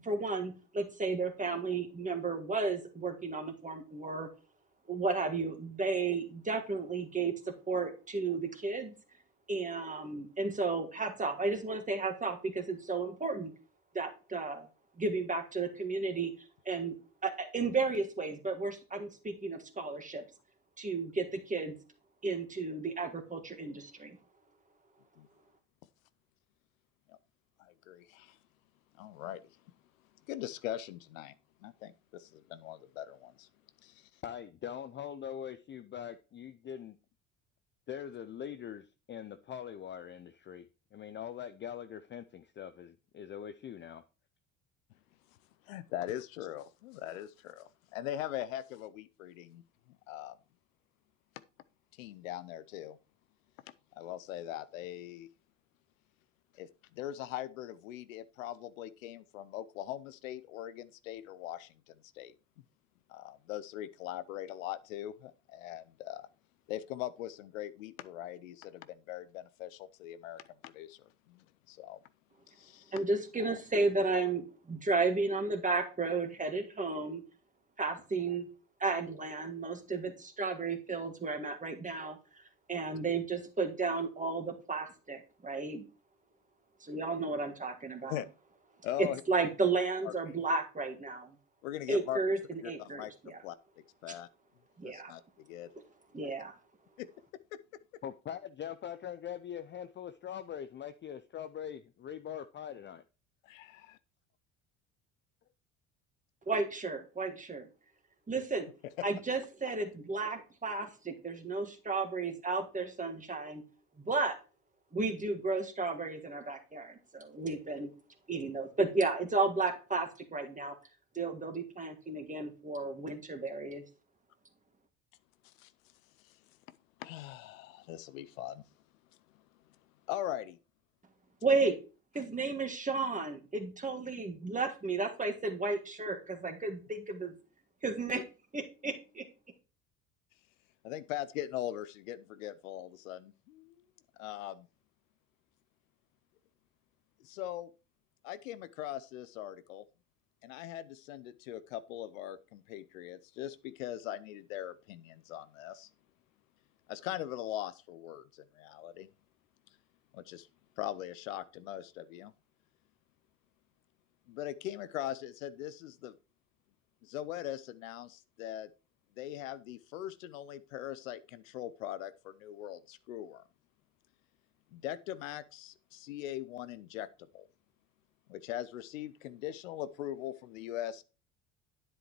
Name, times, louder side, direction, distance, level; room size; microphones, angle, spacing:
voice 1, 0.0-4.3 4.9-8.9 9.5-13.5 13.9-14.7 15.0-16.9 17.2-20.2 20.8-21.7 22.2-24.2 72.9-77.2 77.8-78.5 78.8-82.2 82.7-85.9 86.8-88.2 89.0-91.4 91.9-93.4 94.8-95.1 96.1-96.5 106.5-107.7 108.3-108.7 109.0-113.6 114.0-114.4 114.9-117.9 118.3-120.7 121.1-123.8 131.4-131.8 132.1-137.3 137.8-138.2 138.5-139.2, right 3 dB, 20° right, 1.7 m, -33 dB
voice 2, 27.6-28.4 29.0-29.4 30.3-31.3 31.6-33.5 33.8-34.1 45.7-49.6 50.1-50.4 52.0-53.0 54.0-55.3 56.5-62.3 63.1-66.3 66.7-72.0 72.5-72.9 73.4-73.6 88.1-88.3 88.8-89.2 90.0-90.1 91.6-92.2 92.6-94.3 94.8-95.7 96.2-96.3 97.0-97.1 103.4-104.0 125.4-125.7 126.2-126.4 127.0-128.6 130.1-130.6 140.8-143.8 144.2-144.7 147.2-147.7 148.2-149.8 150.4-155.9 156.9-159.1 160.1-160.5 160.8-162.3 164.3-166.2 167.0-168.7 169.2-173.4 174.7-177.1 177.3-177.5 178.3-181.0, left 12 dB, 75° left, 0.6 m, -41 dB
voice 3, 34.2-37.0 37.9-40.7 40.9-44.0 98.0-103.0, left 9 dB, 30° left, 0.5 m, -42 dB
9.9 x 7.7 x 3.0 m
hypercardioid pair, 60°, 40 cm